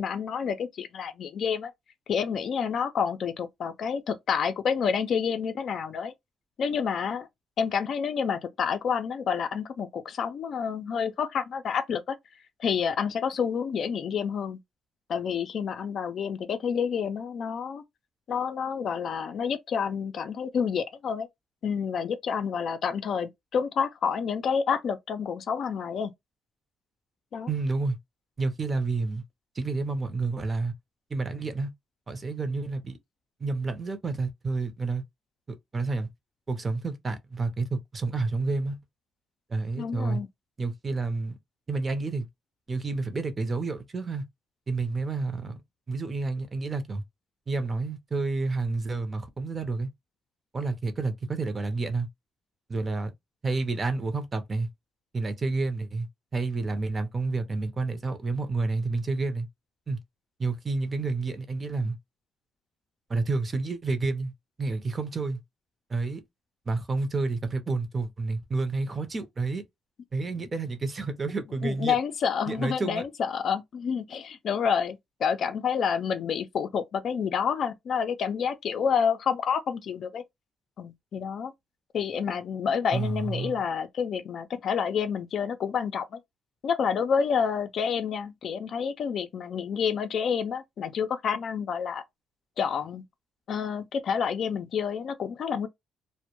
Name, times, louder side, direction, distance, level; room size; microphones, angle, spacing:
voice 1, 0.0-1.7 2.1-6.1 6.6-7.3 7.6-12.2 12.6-14.6 15.1-17.8 18.3-21.3 21.6-26.1 27.3-27.5 39.8-40.3 71.6-80.2 80.8-81.5 81.9-86.2 86.6-92.0 92.6-93.0 93.5-95.7, left 6 dB, 60° left, 0.4 m, -29 dB
voice 2, 27.5-28.0 28.4-29.2 29.6-30.7 31.1-31.7 32.1-33.0 33.4-35.0 35.5-36.1 36.5-38.8 39.5-40.2 40.6-41.4 41.7-42.3 42.7-44.2 44.7-45.6 45.9-47.0 47.5-49.9 50.5-52.1 52.7-53.1 53.4-54.7 55.1-56.1 56.3-59.5 59.9-60.0 60.4-62.0 63.1-64.3 64.6-65.4 65.9-66.2 66.7-69.6 70.1-72.0 72.5-73.0 82.9-83.6, right 3 dB, 30° right, 0.6 m, -29 dB
2.1 x 2.1 x 2.9 m
cardioid pair, 90°, 0 cm